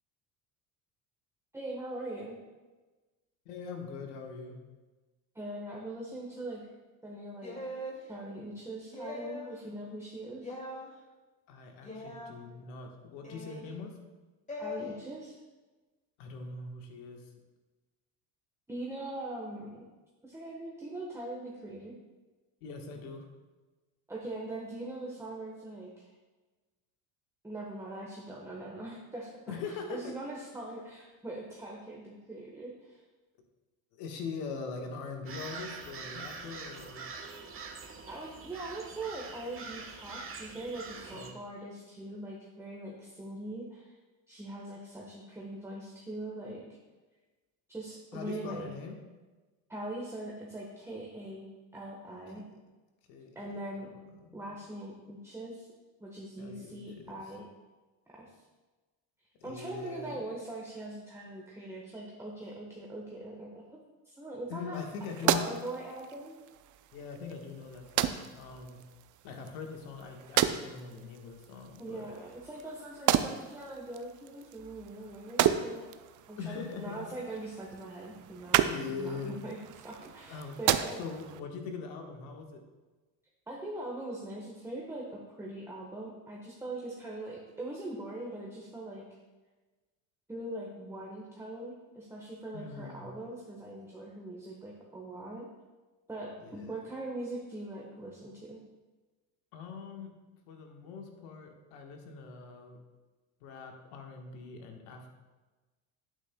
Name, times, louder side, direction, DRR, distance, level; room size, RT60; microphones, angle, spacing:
voice 1, 1.5-2.4 5.3-6.6 7.0-7.6 8.1-10.6 14.6-15.4 18.7-19.9 20.2-21.9 24.1-26.1 27.4-29.6 29.9-33.0 38.1-44.0 44.3-46.6 47.7-48.7 49.7-52.4 53.3-53.9 54.3-55.7 56.0-57.5 58.2-58.3 59.4-63.6 64.1-64.8 65.2-66.4 71.8-75.9 76.3-79.6 79.8-81.0 83.5-89.0 90.3-95.5 96.1-98.6, right 1 dB, 5° right, -3 dB, 1.1 m, -41 dB
voice 2, 3.4-4.6 11.5-13.9 16.2-17.3 22.6-23.3 29.5-30.1 33.9-37.1 41.1-41.3 48.1-49.0 53.1-54.6 56.4-57.2 59.4-60.2 64.5-65.4 66.9-68.8 69.2-72.1 76.4-77.0 78.6-79.3 80.3-80.6 81.0-82.6 92.5-93.1 96.3-96.8 99.5-100.1 100.5-102.8 103.4-105.1, left 5 dB, 80° left, 3 dB, 1.4 m, -42 dB
sound 1, 7.4-8.0 8.9-9.5 10.4-10.9 11.8-12.3 13.2-13.7 14.5-14.8, left 1 dB, 15° left, 2.1 m, -41 dB
sound 2, 35.3-41.3, right 4 dB, 30° right, 1.2 m, -44 dB
sound 3, 64.7-81.4, right 11 dB, 45° right, 0.5 m, -34 dB
8.9 x 8.8 x 2.2 m, 1.2 s
supercardioid pair, 95°, 42 cm